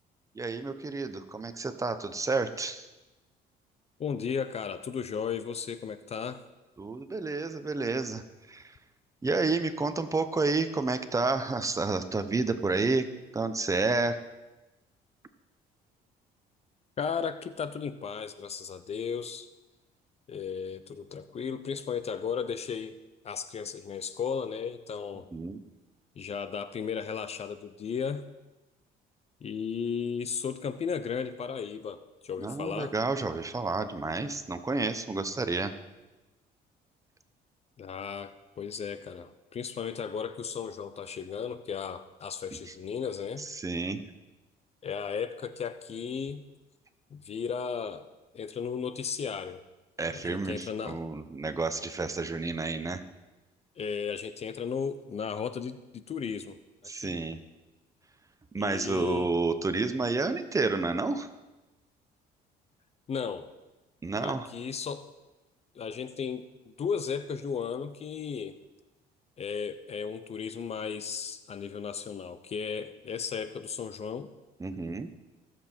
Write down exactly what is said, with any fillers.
E aí, meu querido, como é que você tá? Tudo certo? Bom dia, cara. Tudo jóia? E você, como é que tá? Tudo beleza, beleza. E aí, me conta um pouco aí como é que tá a, sua- a tua vida por aí, de onde você é. Cara, aqui tá tudo em paz, graças a Deus. É tudo tranquilo. Principalmente agora, deixei as crianças na escola, né? Então Hum. já dá a primeira relaxada do dia. E sou de Campina Grande, Paraíba. Já ouviu Ah, falar? legal, já ouvi falar demais. Não conheço, não gostaria. Ah, pois é, cara. Principalmente agora que o São João tá chegando, que é a- as festas juninas, né? Sim. É a época que aqui vira, entra no noticiário. É A gente firme entra na, o negócio de festa junina aí, né? é, a gente entra no, na rota de, de turismo aqui. Sim. Mas E o turismo aí é ano inteiro, não é não? não, Não? aqui só a gente tem duas épocas do ano que é, é um turismo mais a nível nacional, que é essa época do São João Uhum.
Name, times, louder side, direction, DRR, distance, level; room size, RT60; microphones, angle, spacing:
voice 1, 0.3-2.9 6.8-8.8 9.2-14.2 25.3-25.6 32.4-35.7 43.4-44.0 50.0-53.0 56.9-57.4 58.5-61.3 64.0-64.5 74.6-75.1, right 3 dB, 20° right, 10 dB, 0.9 m, -30 dB
voice 2, 4.0-6.4 17.0-19.5 20.3-23.0 23.2-25.3 26.2-28.3 29.4-33.0 37.8-43.5 44.8-46.5 47.1-48.1 48.3-49.6 50.1-51.0 53.8-56.6 57.0-57.2 58.6-59.3 63.1-63.5 64.2-65.1 65.7-68.6 69.4-74.3, left 6 dB, 40° left, 12 dB, 0.7 m, -35 dB
23.5 x 7.8 x 4.5 m, 1.1 s
cardioid pair, 110°, 17 cm